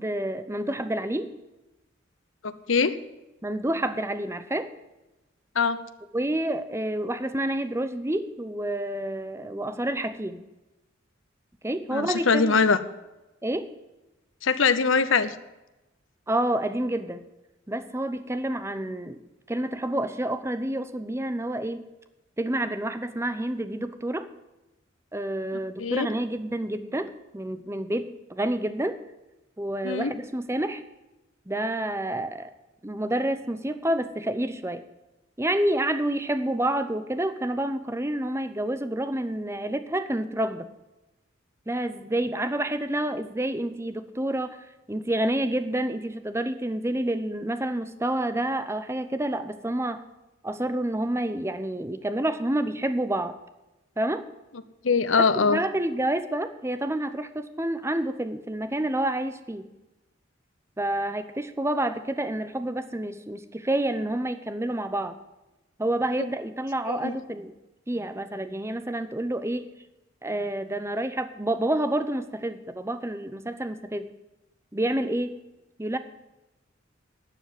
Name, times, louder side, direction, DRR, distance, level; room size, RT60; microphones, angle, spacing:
voice 1, 0.0-1.4 3.4-4.7 6.1-10.4 11.6-12.6 13.4-13.7 16.3-17.2 17.7-19.2 19.5-21.8 22.4-24.3 25.1-29.0 29.6-30.8 31.5-32.5 32.8-34.8 35.4-40.7 41.7-44.6 44.9-50.0 50.4-53.4 54.0-54.2 55.2-59.6 60.8-65.2 65.8-67.5 67.9-69.7 70.2-74.1 74.7-75.4 75.8-76.0, right 1 dB, 15° right, 10 dB, 0.8 m, -28 dB
voice 2, 2.4-3.0 5.6-5.8 11.9-12.8 14.4-15.3 25.8-26.1 29.8-30.1 54.8-55.6 66.9-67.2, left 5 dB, 85° left, 13 dB, 0.9 m, -22 dB
12.0 x 7.1 x 9.2 m, 1.0 s
head